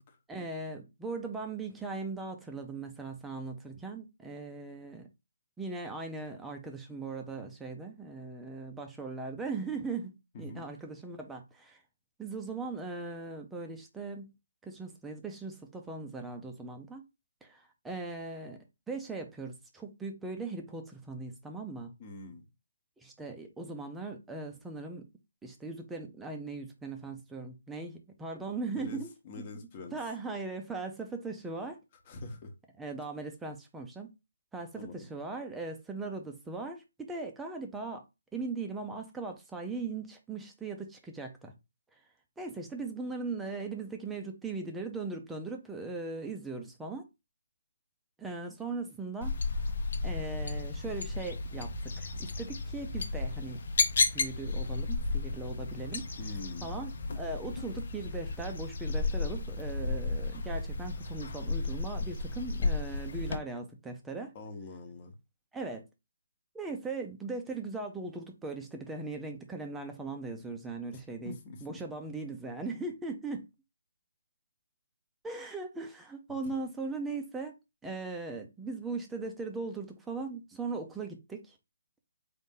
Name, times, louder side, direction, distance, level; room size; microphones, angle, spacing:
voice 1, 0.3-5.1 5.6-10.1 10.4-11.8 12.2-14.3 14.6-17.0 17.4-18.6 18.9-21.9 23.0-25.1 25.4-29.1 29.3-29.4 29.9-31.8 32.8-34.1 34.5-38.0 38.3-41.5 42.4-47.1 48.2-49.3 50.0-53.6 54.1-56.0 56.6-64.3 65.5-65.8 66.5-71.3 71.6-73.5 75.2-77.5 77.8-81.5, right 3 dB, 5° right, 0.6 m, -39 dB
voice 2, 10.3-10.7 22.0-22.4 28.8-30.0 32.1-32.5 34.8-35.1 56.2-56.7 64.3-65.2 71.2-71.8, left 2 dB, 30° left, 1.0 m, -44 dB
sound 1, 49.2-63.4, left 3 dB, 60° left, 0.8 m, -33 dB
4.0 x 2.7 x 3.7 m
hypercardioid pair, 160°, 0 cm